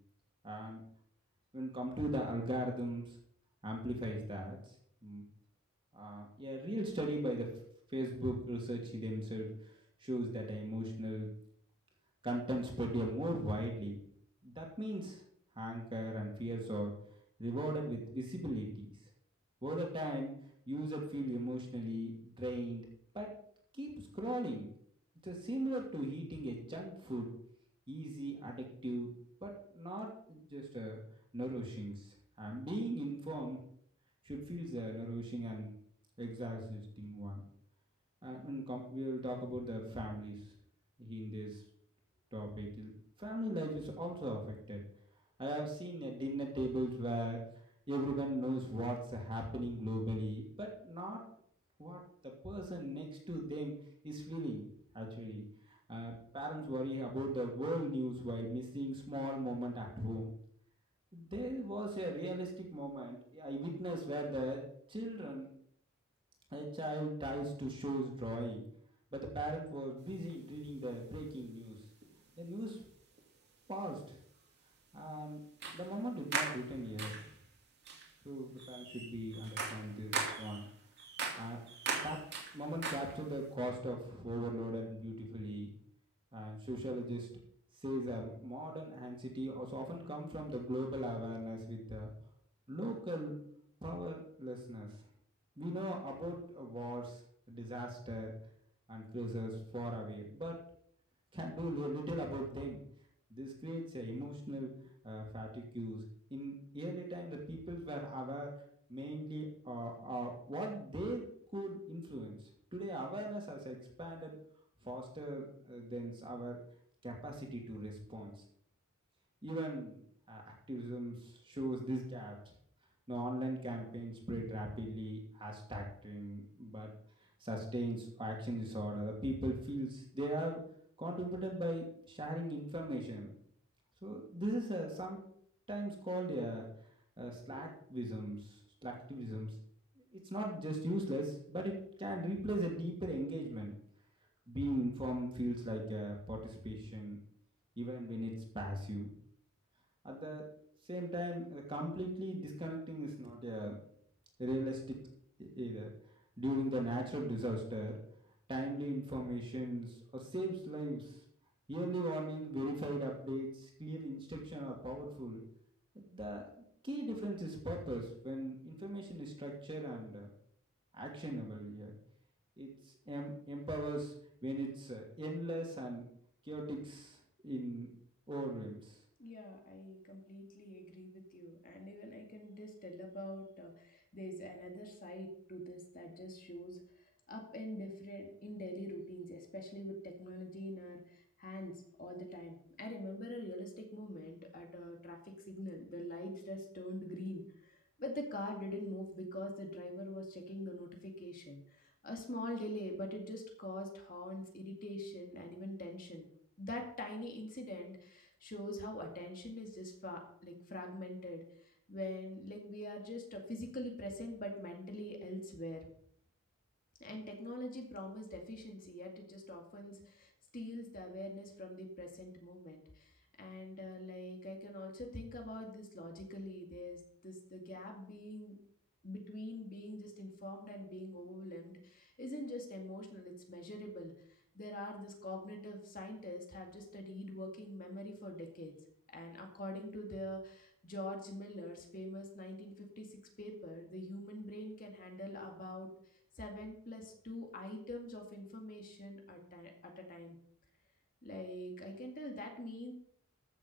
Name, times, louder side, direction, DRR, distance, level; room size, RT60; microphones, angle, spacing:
voice 1, 0.4-0.8 1.5-3.2 3.6-4.6 5.0-5.2 5.9-7.5 7.9-9.5 10.0-11.3 12.2-14.0 14.4-15.2 15.6-16.9 17.4-18.9 19.6-20.3 20.7-22.9 23.1-23.3 23.7-24.7 25.2-27.3 27.9-29.1 29.4-31.0 31.3-33.6 34.2-35.7 36.2-37.4 38.2-40.4 41.0-41.6 42.3-42.9 43.2-44.8 45.4-47.4 47.9-51.2 51.8-53.7 54.0-54.6 54.9-55.4 55.9-60.3 61.1-64.6 64.9-65.5 66.5-68.6 69.1-71.8 72.4-72.8 73.7-74.2 74.9-75.4 75.7-77.2 78.2-80.7 81.4-81.6 81.9-82.2 82.5-85.7 86.3-87.3 87.8-92.1 92.7-93.4 93.8-94.9 95.6-97.2 97.5-98.3 98.9-100.6 101.3-102.8 103.3-104.7 105.0-106.0 106.3-108.5 108.9-111.2 111.5-112.3 112.7-114.4 114.8-116.6 117.0-118.3 119.4-120.0 120.3-122.3 123.1-126.9 127.4-130.6 131.0-133.4 134.0-135.2 135.7-136.7 137.2-139.5 140.1-143.7 144.5-147.2 147.8-149.1 150.0-150.5 150.9-153.8 154.4-155.0 155.4-155.9 156.4-158.0 158.5-161.2 161.7-165.4 165.9-170.3 170.9-171.9 172.6-172.7 173.1-174.1 174.4-176.0 176.4-177.2 177.4-177.9 178.3-178.9, right 1 dB, 25° right, 1 dB, 2.8 m, -39 dB
sound 1, 70.3-70.4 72.0-72.2 73.2-73.3 75.6-76.0 76.3-77.4 77.9-78.1 78.6-83.4, right 4 dB, 50° right, 2.7 m, -40 dB
voice 2, 179.2-186.8 187.3-206.3 206.6-215.9 217.0-228.5 229.0-234.1 234.5-238.7 239.1-250.4 251.2-252.9, left 1 dB, 40° left, 3 dB, 2.1 m, -45 dB
14.5 x 7.6 x 5.5 m, 0.64 s
head